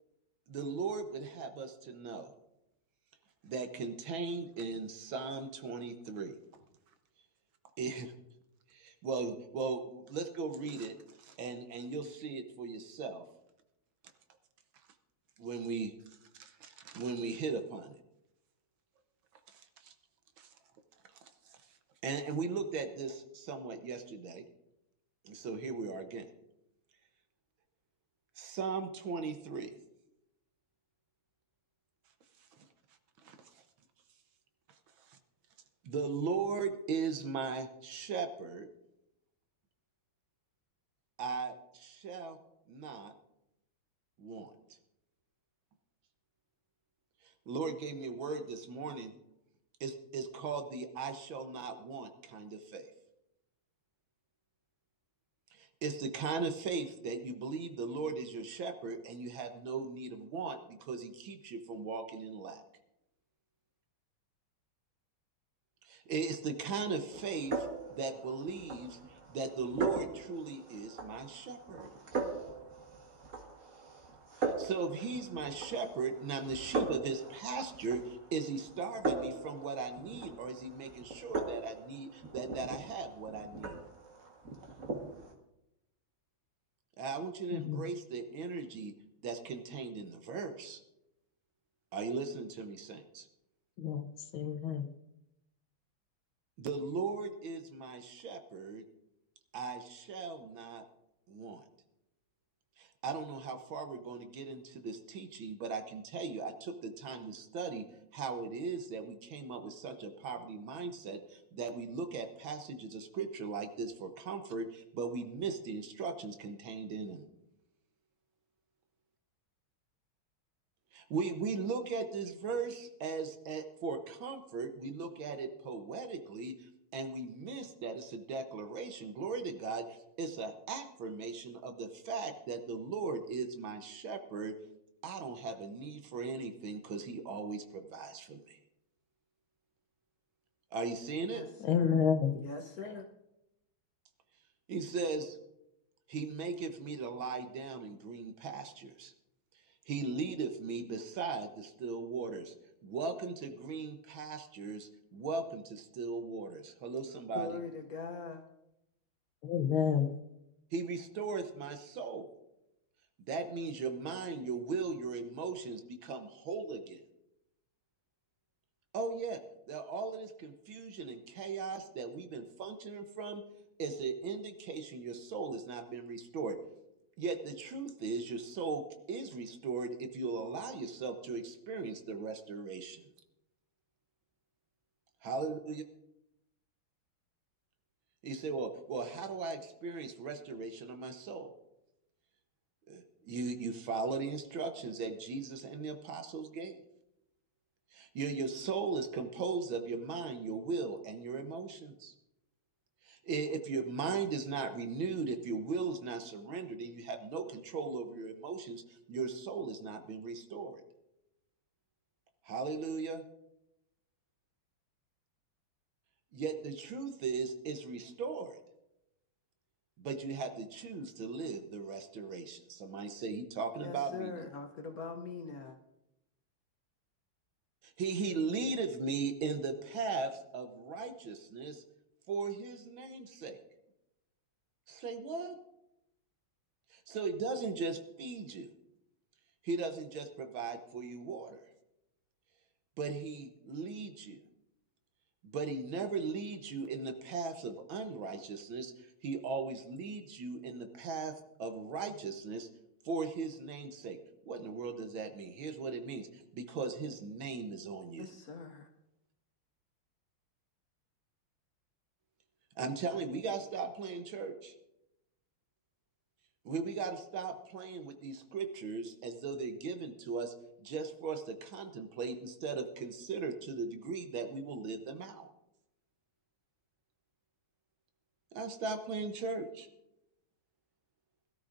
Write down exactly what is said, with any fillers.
the Lord would have us to know that contained in Psalm twenty-three. If, well, well, let's go read it, and, and you'll see it for yourself when we when we hit upon it. And, and we looked at this somewhat yesterday, and so here we are again. Psalm twenty-three. The Lord is my shepherd, I shall not want. The Lord gave me a word this morning. It's, it's called the I shall not want kind of faith. It's the kind of faith that you believe the Lord is your shepherd and you have no need of want because he keeps you from walking in lack. It's the kind of faith that believes that the Lord truly is my shepherd. So if he's my shepherd and I'm the sheep of his pasture, is he starving me from what I need, or is he making sure that I need that, that I have what I need? I want you to embrace the energy that's contained in the verse. Are you listening to me, saints? Yes, amen. The Lord is my shepherd, I shall not want. I don't know how far we're going to get into this teaching, but I can tell you, I took the time to study how it is that we came up with such a poverty mindset that we look at passages of scripture like this for comfort, but we miss the instructions contained in them. We, we look at this verse as, as for comfort, we look at it poetically, and we miss that it's a declaration. Glory to God. It's an affirmation of the fact that the Lord is my shepherd. I don't have a need for anything because he always provides for me. Are you seeing it? Amen. Yes, sir. He says, he maketh me to lie down in green pastures. He leadeth me beside the still waters. Welcome to green pastures. Welcome to still waters. Hello, somebody. Glory to God. Amen. He restoreth my soul. That means your mind, your will, your emotions become whole again. Oh, yeah. That all of this confusion and chaos that we've been functioning from is an indication your soul has not been restored. Yet the truth is your soul is restored if you'll allow yourself to experience the restoration. Hallelujah. You say, well, well, how do I experience restoration of my soul? You, you follow the instructions that Jesus and the apostles gave. Your, your soul is composed of your mind, your will, and your emotions. If your mind is not renewed, if your will is not surrendered, and you have no control over your emotions, your soul has not been restored. Hallelujah. Yet the truth is, it's restored. But you have to choose to live the restoration. Somebody say, he's talking yes, about sir. me now. Talking about me now. He, he leadeth me in the paths of righteousness for his name's sake. Say what? So he doesn't just feed you. He doesn't just provide for you water. But he leads you. But he never leads you in the paths of unrighteousness. He always leads you in the path of righteousness for his name's sake. What in the world does that mean? Here's what it means. Because his name is on you. Yes, sir. I'm telling you, we got to stop playing church. We, we got to stop playing with these scriptures as though they're given to us just for us to contemplate instead of consider to the degree that we will live them out. I stop playing church.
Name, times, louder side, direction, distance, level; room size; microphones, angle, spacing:
voice 1, 0.5-2.3 3.4-6.3 7.8-8.1 8.7-13.2 15.4-15.9 16.4-18.0 19.5-19.9 20.4-20.5 22.0-24.4 25.3-26.3 28.4-29.7 33.2-33.4 35.1-35.2 35.8-38.7 41.2-42.4 42.7-43.1 44.2-44.5 47.5-49.1 49.8-52.9 55.5-62.6 65.8-71.9 74.4-83.8 87.0-88.9 89.2-90.8 91.9-93.3 96.6-98.8 99.5-100.8 101.3-101.6 102.8-107.9 108.1-117.3 120.9-134.5 135.0-138.6 140.7-141.4 144.7-145.4 146.1-149.1 149.9-152.5 152.8-157.6 160.7-162.3 163.3-167.0 168.9-169.4 169.7-173.4 173.8-176.6 177.2-183.1 185.2-185.8 188.2-191.5 192.9-196.8 197.9-202.1 203.0-210.8 212.5-213.2 216.3-218.6 220.0-224.5 227.8-231.8 232.3-233.6 234.9-235.6 236.9-238.7 239.6-241.6 243.0-244.4 245.4-248.9 249.2-252.7 253.1-254.2 254.5-258.3 262.8-264.7 266.7-270.5 270.8-275.5 278.5-279.9, right 4 dB, 75° right, 1.7 m, -38 dB
sound 1, 67.1-85.3, right 3 dB, 45° right, 1.6 m, -40 dB
voice 2, 94.3-94.9 141.6-142.4 159.4-160.1, left 7 dB, 75° left, 1.6 m, -29 dB
voice 3, 141.3-142.0 142.4-143.0 157.3-158.5 223.8-225.8 258.2-258.9, left 4 dB, 60° left, 1.0 m, -42 dB
21.0 x 13.0 x 2.6 m
omnidirectional pair, 2.3 m